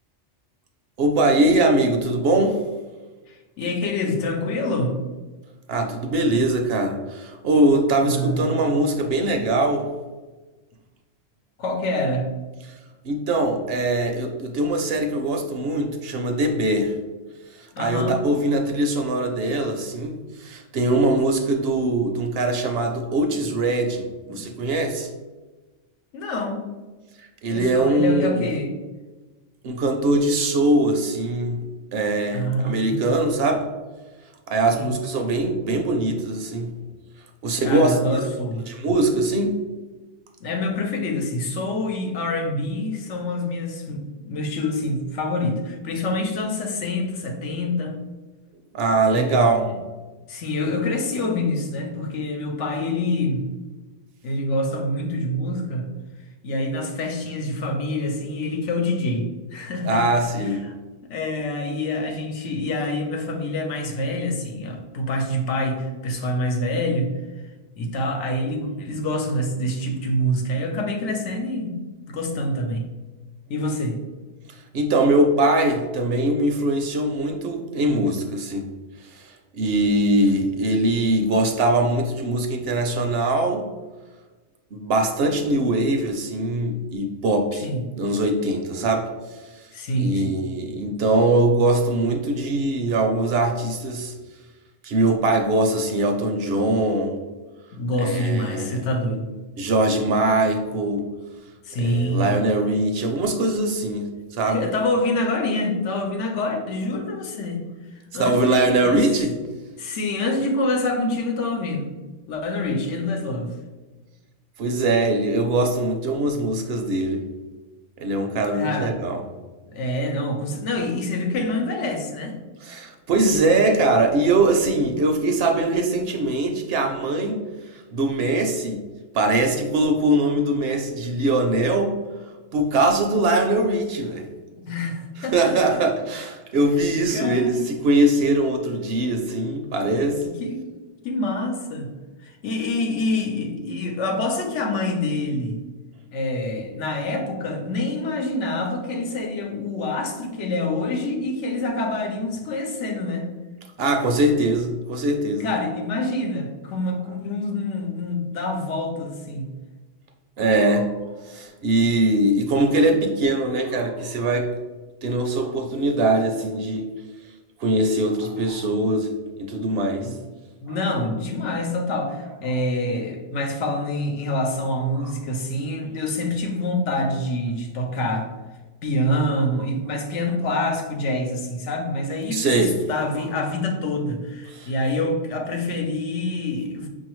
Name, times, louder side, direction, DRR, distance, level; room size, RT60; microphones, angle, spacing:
voice 1, 1.0-2.6 5.7-9.9 13.0-17.0 17.8-25.1 27.4-28.4 29.6-31.6 31.9-33.7 34.5-36.8 37.4-38.2 38.7-39.6 48.7-49.7 59.9-60.7 74.7-78.7 79.6-83.7 84.7-87.7 88.0-89.1 90.0-94.1 94.8-97.2 98.0-98.8 99.6-101.0 101.8-104.6 108.2-109.4 114.6-117.2 118.0-119.2 122.6-127.4 127.7-128.8 129.1-132.0 132.5-134.3 135.2-140.2 153.8-155.5 160.4-160.9 161.3-164.5 165.0-166.9 167.6-170.1 182.3-182.8 184.5-184.7, right 2 dB, 65° right, 4 dB, 0.7 m, -22 dB
voice 2, 3.3-5.0 8.0-8.6 11.6-12.3 17.7-18.2 24.3-24.4 26.1-26.6 27.5-28.7 32.3-33.0 34.7-35.0 37.6-38.7 40.4-48.0 49.1-49.8 50.3-53.4 54.2-55.9 56.4-60.0 60.4-60.7 61.1-67.1 67.8-71.8 72.1-72.9 73.5-74.0 87.6-87.8 89.7-90.4 97.7-99.3 101.7-102.3 104.4-107.6 108.1-109.0 109.8-111.9 112.3-113.5 118.5-118.9 119.7-122.4 134.5-135.8 137.1-137.7 140.2-140.6 141.0-141.9 142.2-145.6 146.1-153.3 155.4-159.5 170.0-170.2 170.6-178.3 178.8-186.9, left 1 dB, 85° left, 3 dB, 1.0 m, -26 dB
5.4 x 2.7 x 3.0 m, 1.2 s
omnidirectional pair, 1.2 m